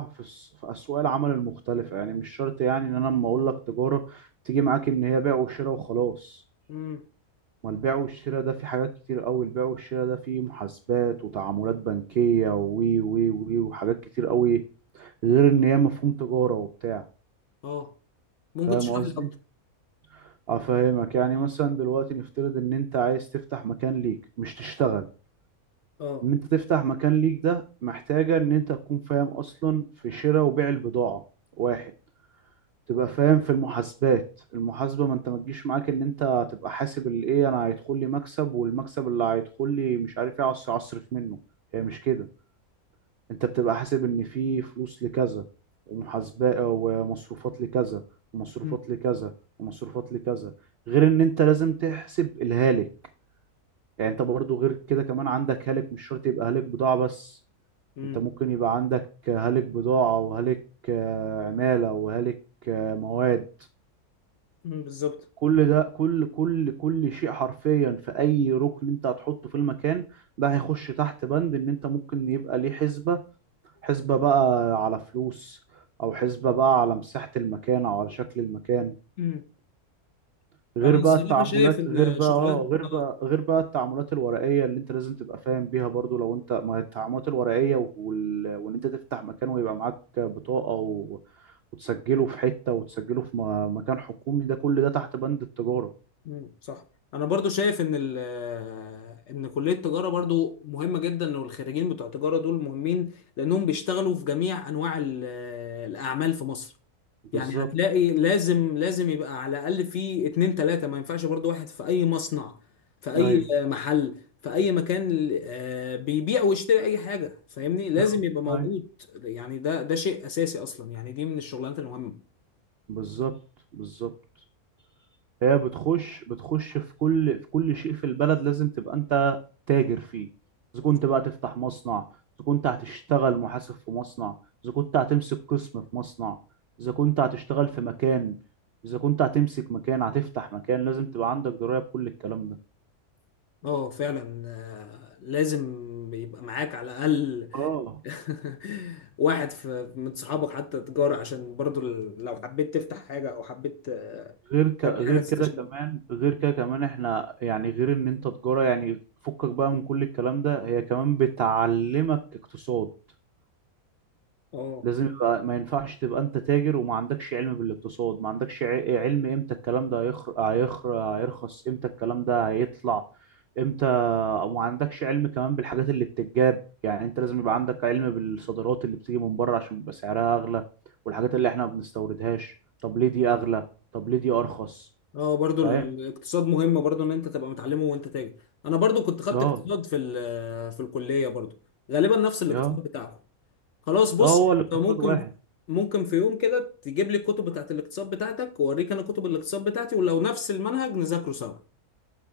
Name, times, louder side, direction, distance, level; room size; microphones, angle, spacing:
voice 1, 0.0-6.4 7.6-14.6 14.9-17.0 18.7-19.3 20.1-25.1 26.2-31.2 31.6-31.9 32.9-34.2 34.5-41.4 41.7-42.3 43.4-45.4 45.9-48.0 48.3-49.3 49.6-50.5 50.9-52.9 54.0-57.4 58.1-62.4 62.6-63.5 65.4-73.2 73.8-75.6 76.0-78.9 80.8-91.2 91.8-95.9 107.3-107.7 113.1-113.4 118.5-118.7 122.9-123.4 123.7-124.1 125.4-129.4 129.7-130.3 130.7-132.0 132.5-134.3 134.6-136.4 136.8-138.3 138.8-142.6 147.5-148.0 154.5-159.0 159.2-162.2 162.5-162.9 164.8-173.0 173.6-180.6 181.1-182.5 182.8-183.6 183.9-184.9 185.6-185.8 189.3-189.6 192.5-192.8 194.2-194.6 194.9-195.2, right 8 dB, 75° right, 0.5 m, -26 dB
voice 2, 6.7-7.0 17.6-17.9 18.5-19.1 26.0-26.2 48.6-48.8 58.0-58.2 64.6-65.2 79.2-79.4 80.8-82.6 82.9-83.0 96.3-96.8 97.1-106.7 107.3-112.6 113.0-114.2 114.4-118.8 119.2-122.2 130.8-130.9 143.6-147.7 148.0-154.3 154.8-155.6 164.5-164.8 185.1-188.3 188.6-191.5 191.9-193.1 193.9-194.4 194.7-195.2 195.7-201.6, left 7 dB, 65° left, 0.8 m, -27 dB
6.1 x 5.9 x 3.4 m
omnidirectional pair, 1.6 m